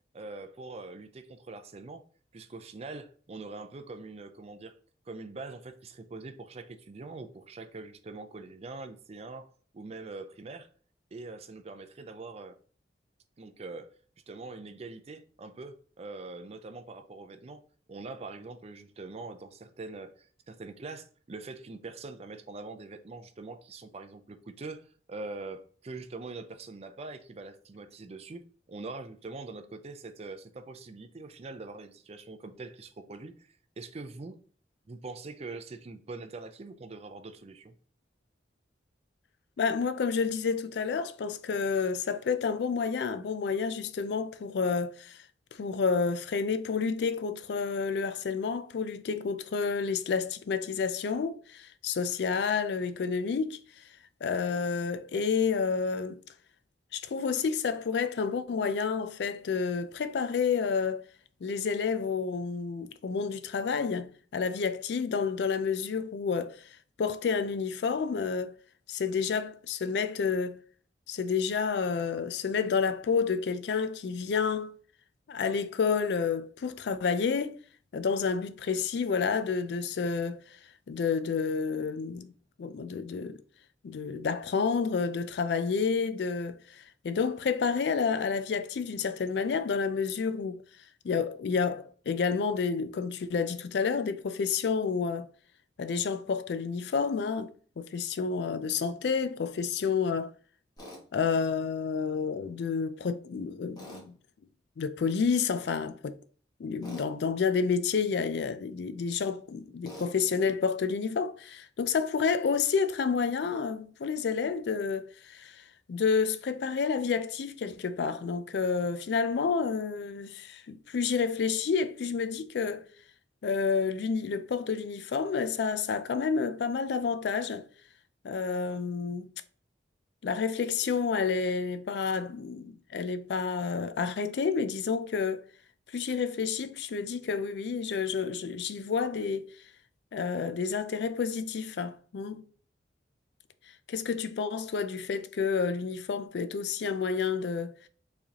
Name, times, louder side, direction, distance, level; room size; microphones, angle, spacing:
voice 1, 0.1-2.0 2.3-4.7 5.1-9.5 9.7-10.7 11.1-12.6 13.4-13.9 14.3-17.6 17.9-34.4 34.9-37.8, right 3 dB, 35° right, 0.4 m, -43 dB
voice 2, 39.6-45.2 45.5-53.8 54.2-56.2 56.9-61.0 61.4-68.5 68.9-70.6 71.1-74.7 75.3-77.6 77.9-80.4 80.9-82.3 82.6-83.4 83.8-90.6 91.0-95.3 95.8-100.3 101.1-104.2 104.8-106.2 106.6-122.9 123.4-127.7 128.2-129.3 130.2-135.4 135.9-139.5 140.1-142.4 143.9-147.7, left 5 dB, 65° left, 0.4 m, -30 dB
Tools, 100.8-101.0 103.8-104.1 106.8-107.1 109.8-110.1, left 1 dB, 20° left, 1.4 m, -44 dB
4.7 x 3.2 x 2.8 m
head